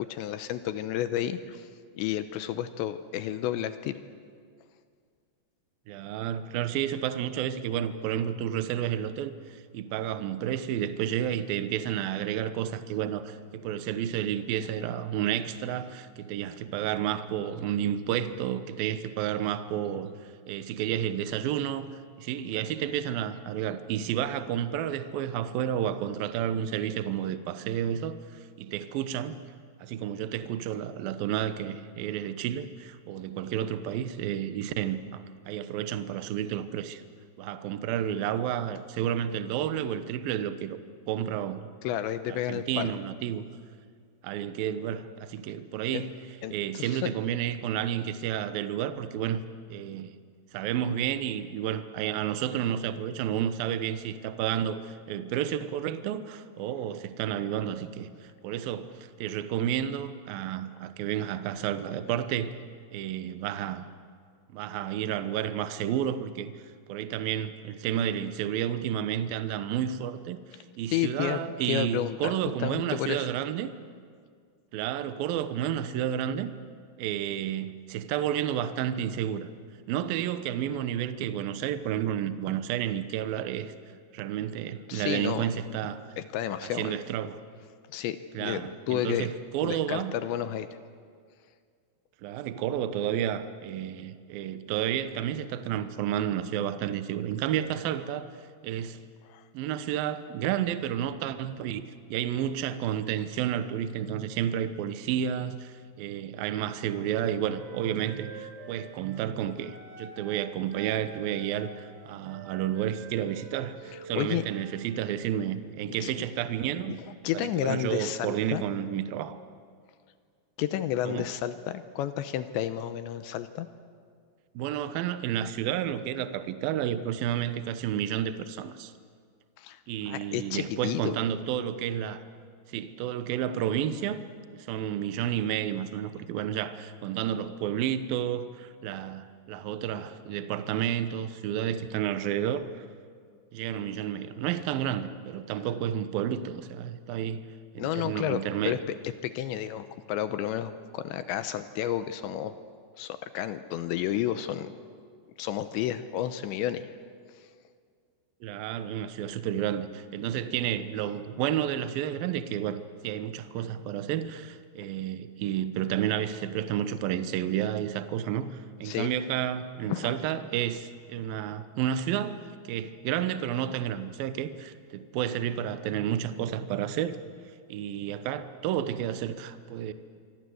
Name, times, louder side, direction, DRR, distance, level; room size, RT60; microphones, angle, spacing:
voice 1, 0.0-1.7 2.0-4.0 41.8-43.0 45.9-46.0 46.4-47.1 70.9-71.4 71.7-72.4 72.6-73.3 84.9-85.5 86.2-86.9 87.9-88.6 88.9-89.3 89.6-90.7 99.3-99.4 113.9-114.4 116.0-116.1 117.2-118.6 120.6-123.7 129.6-129.8 130.1-131.2 147.8-149.0 149.2-152.6 153.0-154.7 155.4-156.9 168.8-169.1 169.8-170.1, left 11 dB, 80° left, 11 dB, 2.8 m, -31 dB
voice 2, 5.9-20.1 20.5-21.9 22.2-28.2 28.6-29.4 29.8-37.0 37.4-40.8 41.1-41.6 42.3-43.5 44.2-46.1 46.5-50.1 50.5-62.5 62.9-63.9 64.5-66.5 66.9-73.7 74.7-76.5 77.0-79.5 79.9-83.7 84.1-86.0 86.6-87.4 88.3-90.2 92.2-98.3 98.6-99.0 99.5-101.8 102.1-117.0 117.3-119.4 121.1-121.3 124.5-128.9 129.9-132.2 132.7-134.2 134.5-142.8 143.5-147.5 147.7-148.8 158.4-177.2 177.7-179.9, right 10 dB, 80° right, 11 dB, 2.1 m, -31 dB
Wind instrument woodwind instrument, 106.4-110.4 110.7-114.9, right 5 dB, 65° right, 5.2 m, -47 dB
26.5 x 24.5 x 7.9 m, 2.1 s
omnidirectional pair, 5.7 m